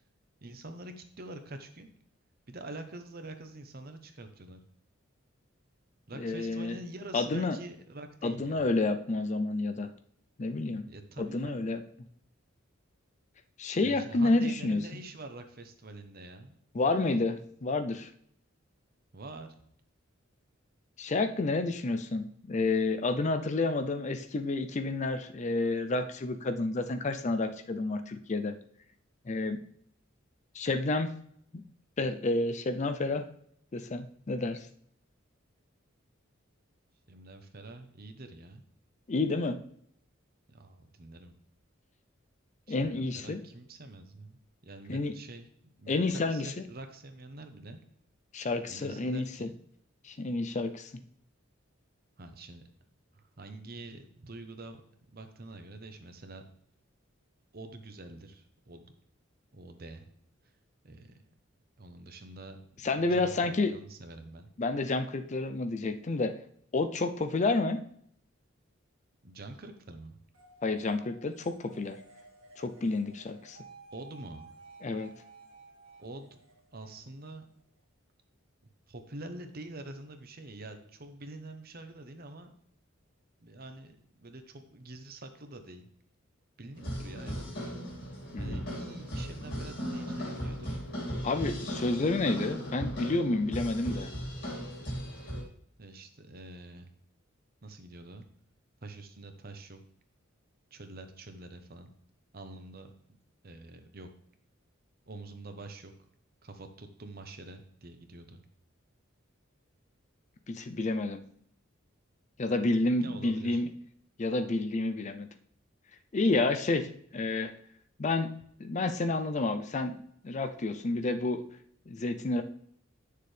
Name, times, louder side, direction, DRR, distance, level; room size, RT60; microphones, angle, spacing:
voice 1, 0.4-1.9 2.5-4.6 6.1-8.6 10.8-11.6 13.8-16.6 19.1-19.5 37.1-38.6 40.5-41.3 42.7-47.8 48.7-49.6 52.2-52.6 53.1-54.8 55.1-56.5 57.5-58.9 59.5-60.0 60.8-61.2 61.8-63.3 63.7-64.5 69.2-70.2 73.9-74.5 76.0-76.4 76.7-77.5 78.9-82.5 83.4-85.9 86.6-87.7 88.4-90.8 95.8-96.9 97.6-98.2 98.8-99.8 100.7-101.9 102.3-102.9 103.4-104.1 105.1-105.9 106.4-108.4 113.0-113.6, right 2 dB, 50° right, 7 dB, 0.9 m, -46 dB
voice 2, 6.1-6.8 7.1-7.6 8.2-9.9 10.4-10.9 11.2-11.8 13.6-14.8 16.7-18.1 21.0-28.5 29.3-29.6 30.5-31.1 31.5-31.6 32.0-33.3 33.7-34.7 39.1-39.6 42.7-43.4 44.9-45.1 45.9-46.6 48.3-49.5 50.0-50.9 62.8-63.7 64.6-66.3 66.7-67.8 70.6-72.0 72.6-73.6 74.8-75.1 88.3-88.6 91.2-94.1 110.5-111.2 112.4-113.7 114.2-115.3 116.1-117.5 118.0-118.3 118.6-120.0 120.2-121.4 121.9-122.4, left 2 dB, 35° left, 9 dB, 0.5 m, -30 dB
sound 1, 70.3-77.8, right 3 dB, 75° right, 1.8 m, -55 dB
sound 2, 86.8-95.4, equal, 55° left, 2.4 m, -37 dB
9.5 x 6.6 x 3.3 m, 0.66 s
head